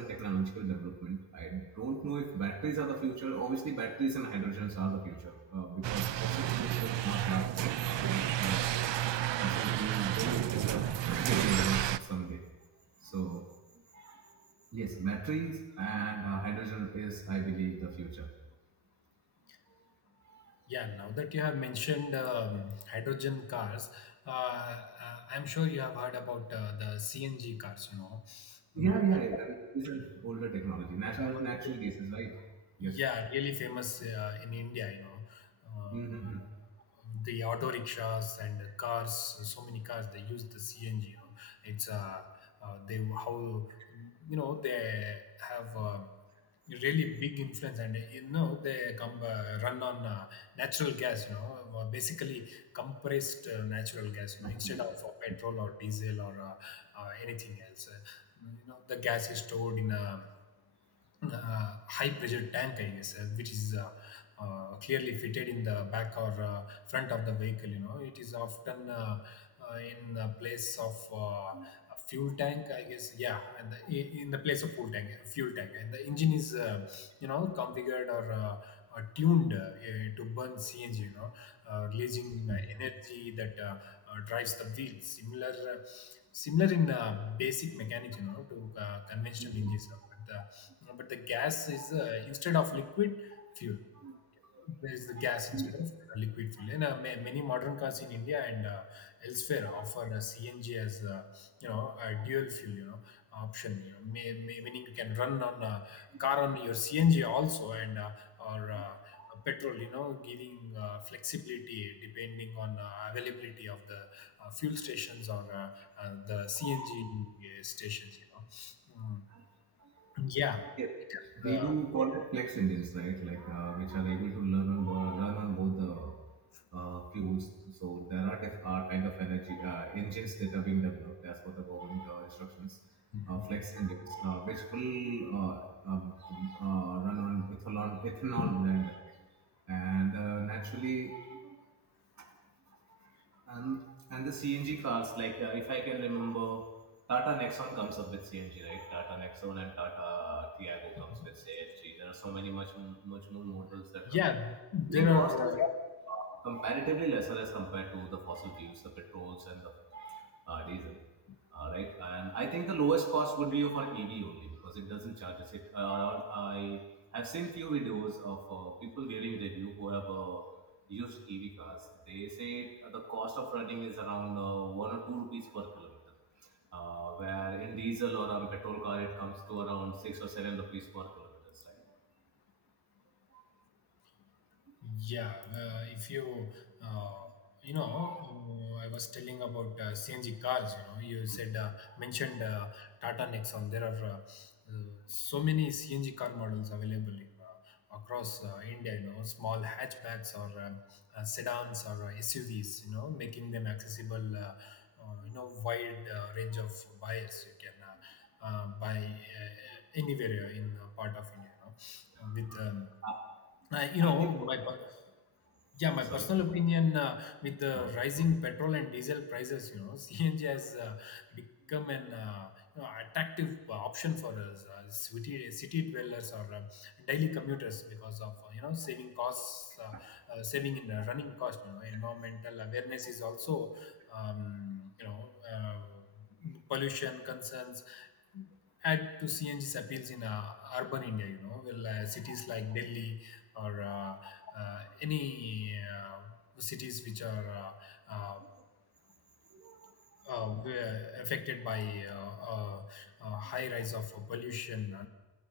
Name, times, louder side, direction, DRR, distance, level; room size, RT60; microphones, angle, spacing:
voice 1, 0.0-8.8 9.2-12.4 13.0-13.5 13.9-14.3 14.7-18.3 19.7-19.8 20.2-20.5 28.8-32.4 32.8-33.0 35.9-36.5 54.4-54.9 71.5-71.7 73.4-73.5 82.5-82.6 89.4-89.8 91.8-91.9 94.0-94.1 94.5-95.2 95.5-95.7 96.6-96.7 108.7-108.9 109.2-109.3 116.6-117.0 119.3-119.4 119.8-120.1 120.8-120.9 121.4-126.2 126.7-132.8 133.3-139.1 139.7-141.6 142.2-142.3 142.9-143.1 143.5-146.6 147.1-154.2 154.9-155.3 156.1-161.0 161.5-166.8 167.1-170.5 170.9-176.0 176.7-181.7 183.3-183.4 187.8-188.2 191.3-191.4 192.0-192.1 209.7-209.8 212.2-212.6 213.0-213.2 214.0-214.1 216.1-216.3 217.8-217.9 229.9-230.0 242.1-242.4 243.8-244.1 244.8-244.9 249.5-249.9, right 5 dB, 40° right, 4 dB, 2.3 m, -36 dB
sound 1, 5.8-12.0, right 13 dB, 90° right, 0.9 m, -32 dB
voice 2, 20.7-29.2 31.1-31.5 32.8-36.4 37.0-46.1 46.7-60.3 61.2-89.9 90.2-93.8 94.6-119.2 120.1-120.6 121.1-121.7 133.1-133.6 138.4-138.5 151.1-151.2 153.7-153.8 154.1-155.7 184.8-187.3 187.6-212.9 213.7-215.0 215.7-238.1 238.3-238.5 238.8-248.4 250.2-255.1, left 8 dB, 60° left, 9 dB, 1.6 m, -36 dB
29.0 x 18.0 x 6.9 m, 1.1 s
wide cardioid pair, 170°, 42 cm